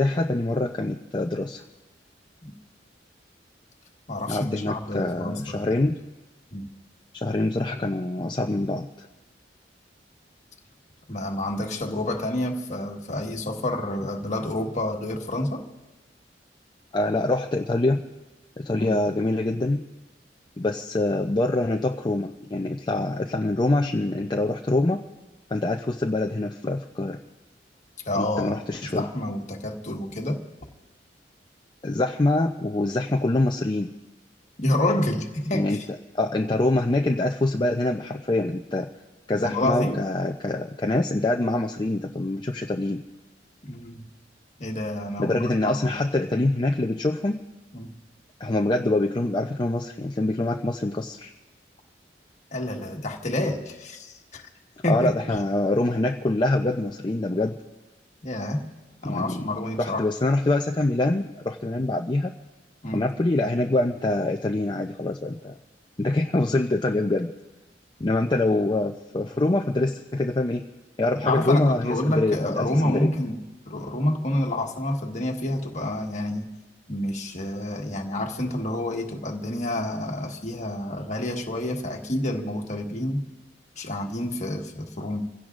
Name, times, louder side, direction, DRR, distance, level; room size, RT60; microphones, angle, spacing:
voice 1, 0.0-1.6 4.3-6.0 7.1-9.1 16.9-18.0 18.6-19.8 20.6-25.0 25.5-27.2 28.2-29.1 31.8-33.9 35.5-35.8 36.1-38.9 39.3-43.0 45.2-47.4 48.4-51.3 54.8-57.6 59.0-59.5 59.8-62.3 62.9-65.6 66.0-67.3 68.0-70.7 71.0-73.1, left 2 dB, 25° left, 2 dB, 0.5 m, -25 dB
voice 2, 4.1-5.7 6.5-6.7 11.1-15.6 18.7-19.0 28.0-28.6 28.8-30.5 34.6-35.8 39.4-40.0 43.6-44.1 44.6-45.9 47.7-47.9 52.5-54.5 54.8-55.2 58.2-58.7 59.0-60.1 62.8-63.0 71.1-76.5 76.9-83.3 83.7-85.2, left 1 dB, 40° left, 2 dB, 1.5 m, -28 dB
28.0 x 16.5 x 2.5 m, 1.1 s
head